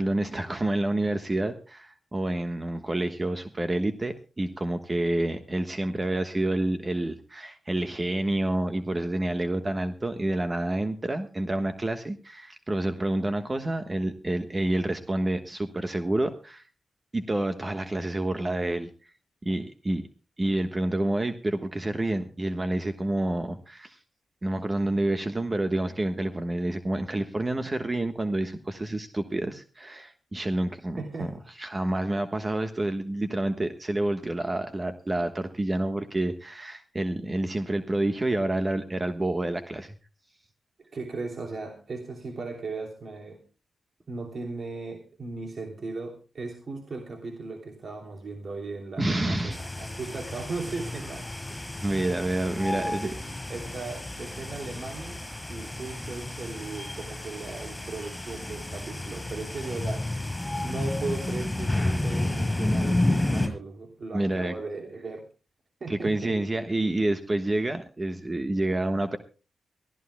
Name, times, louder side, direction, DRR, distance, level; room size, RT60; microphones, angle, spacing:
voice 1, 0.0-16.7 17.1-18.9 19.4-20.1 20.4-24.0 24.4-31.3 31.6-39.9 49.0-49.6 51.8-53.1 63.4-63.5 64.1-64.5 65.9-69.2, right 1 dB, 25° right, 7 dB, 1.2 m, -28 dB
voice 2, 31.0-31.3 40.9-43.4 44.1-51.6 52.5-60.1 60.6-65.3 65.8-66.8, right 3 dB, 55° right, 3 dB, 2.9 m, -37 dB
French Horn in Street, 49.5-63.5, left 1 dB, 15° left, 6.4 m, -31 dB
24.0 x 15.0 x 2.2 m, 0.34 s
cardioid pair, 75°, 0 cm